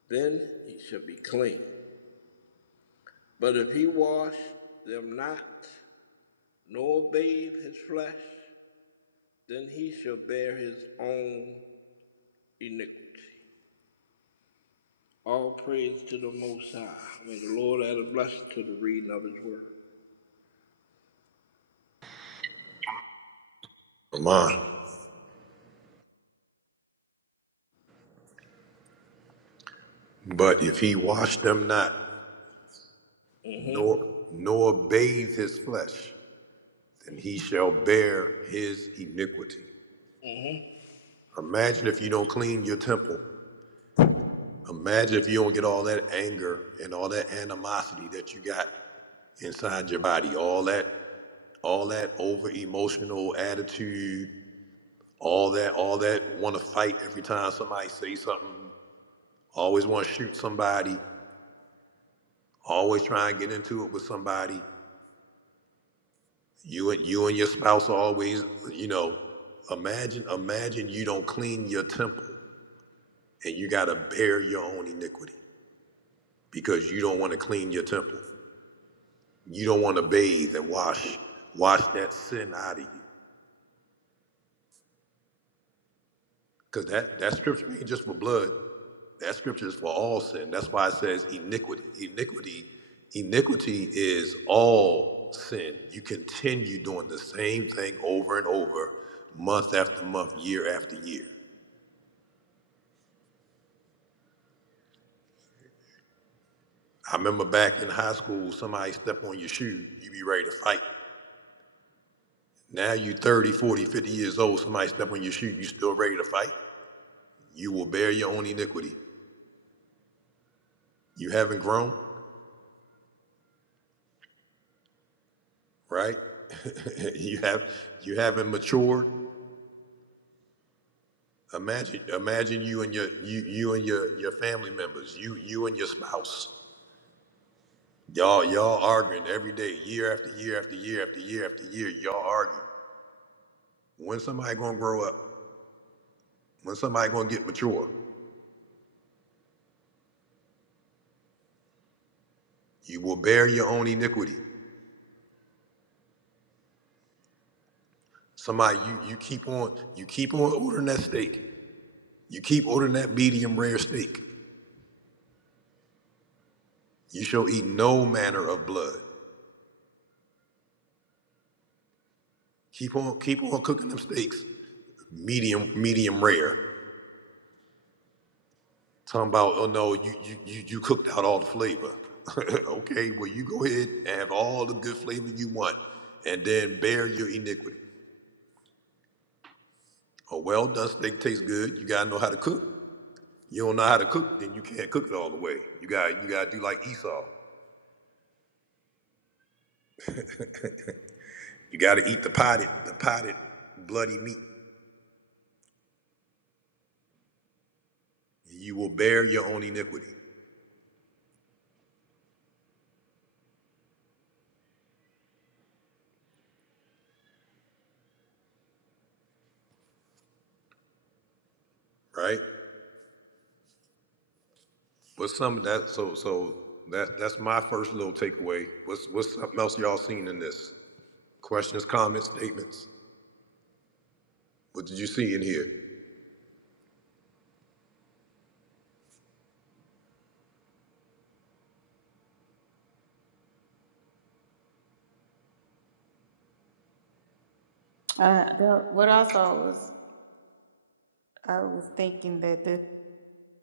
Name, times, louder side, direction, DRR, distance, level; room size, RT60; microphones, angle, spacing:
voice 1, 0.1-1.6 3.4-4.5 4.8-5.8 6.7-8.4 9.5-11.6 12.6-12.9 13.2-13.3 15.3-19.7 33.4-33.8 37.1-37.2 40.2-40.9 44.0-44.2, left 8 dB, 30° left, 10 dB, 1.3 m, -29 dB
voice 2, 22.0-22.5 22.8-23.0 24.1-24.6 30.2-31.9 32.7-32.9 33.6-34.0 34.3-36.1 37.0-39.4 41.3-43.2 44.6-48.7 49.4-50.8 51.6-54.3 55.2-58.7 59.5-61.0 62.6-64.6 66.6-69.1 69.6-72.1 73.4-75.1 76.5-78.0 79.5-81.2 81.5-82.9 86.7-88.5 89.2-92.6 93.1-95.1 95.3-98.9 99.3-101.2 107.0-110.8 112.7-116.5 117.5-118.9 121.2-121.9 125.9-126.2 126.5-129.0 131.5-136.5 138.1-142.6 144.0-145.1 146.6-147.9 152.8-154.4 158.4-159.7 160.0-161.3 162.3-164.1 167.1-169.0 172.7-174.4 175.1-176.6 179.1-182.0 182.3-185.7 186.2-187.6 190.3-192.6 193.5-197.3 200.0-200.7 201.2-203.3 203.8-204.4 208.5-210.0 222.1-222.4 225.2-226.5 226.9-230.7 231.5-232.9 234.7-235.7, right 4 dB, 5° right, 8 dB, 1.1 m, -27 dB
voice 3, 248.1-249.9 251.4-252.8, right 7 dB, 35° right, 11 dB, 1.2 m, -23 dB
26.0 x 23.5 x 5.2 m, 2.1 s
hypercardioid pair, 160°, 0 cm